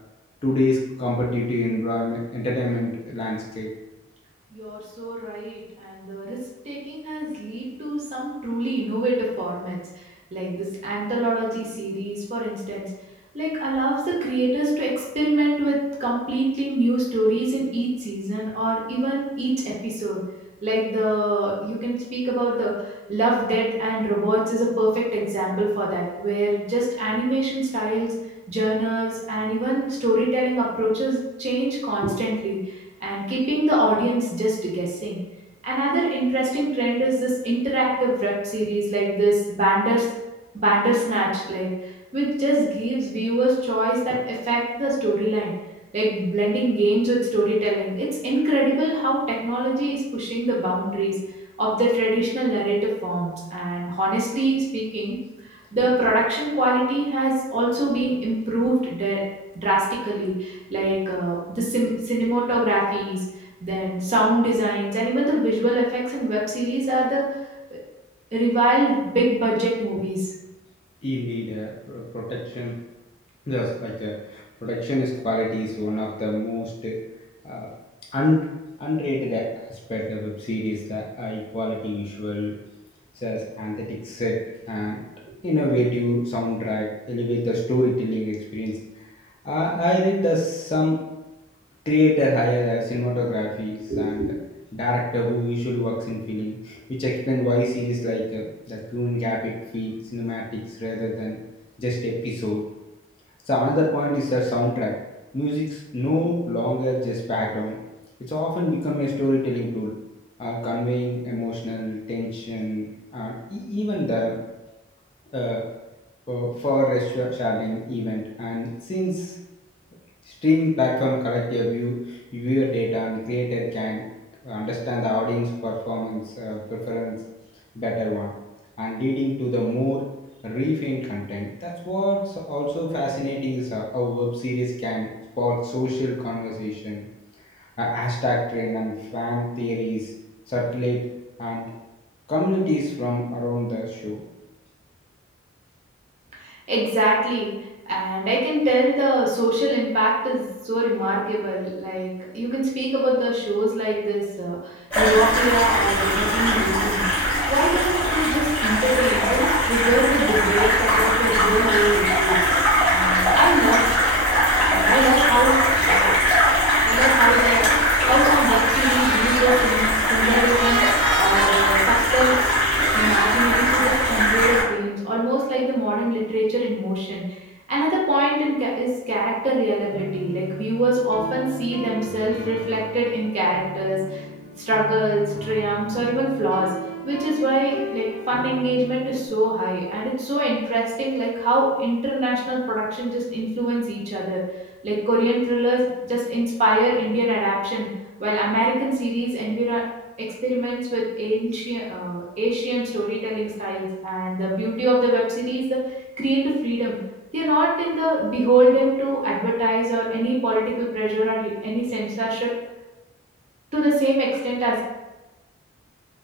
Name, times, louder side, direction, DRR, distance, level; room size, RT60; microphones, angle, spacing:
voice 1, 0.4-3.7 71.0-72.8 73.5-77.0 77.4-77.7 78.1-78.5 78.8-82.5 83.2-85.0 85.4-89.1 89.4-91.0 91.9-94.2 94.7-101.4 101.8-102.6 103.5-105.0 105.3-107.8 108.2-109.9 110.4-112.8 113.1-114.4 115.3-115.7 116.3-119.4 120.3-124.1 124.4-127.3 127.7-128.3 128.8-130.0 130.4-137.1 137.8-140.1 140.5-141.1 141.4-141.8 142.3-144.2, left 1 dB, 30° left, -3 dB, 0.3 m, -25 dB
voice 2, 4.5-6.4 6.6-9.8 10.3-12.8 13.3-20.2 20.6-22.7 23.1-28.1 28.5-32.6 33.0-35.2 35.6-40.0 40.5-45.5 45.9-51.1 51.6-55.2 55.7-59.2 59.6-63.2 63.6-67.3 67.7-67.8 68.3-70.2 93.9-94.3 146.4-147.5 147.9-157.0 157.5-162.4 162.8-163.9 164.6-166.1 166.8-167.8 168.0-172.4 172.9-177.4 177.7-184.3 184.6-186.7 187.0-194.4 194.8-197.9 198.2-199.8 200.4-205.8 206.2-207.0 207.3-212.5 213.7-214.8, right 1 dB, 35° right, -4 dB, 0.6 m, -23 dB
sound 1, 154.9-174.6, equal, 10° left, 0.8 m, -20 dB
Trumpet, 168.5-174.7, right 3 dB, 90° right, 0.5 m, -28 dB
sound 2, 179.8-189.3, equal, 90° left, 0.6 m, -35 dB
2.4 x 2.2 x 2.5 m, 1.0 s
head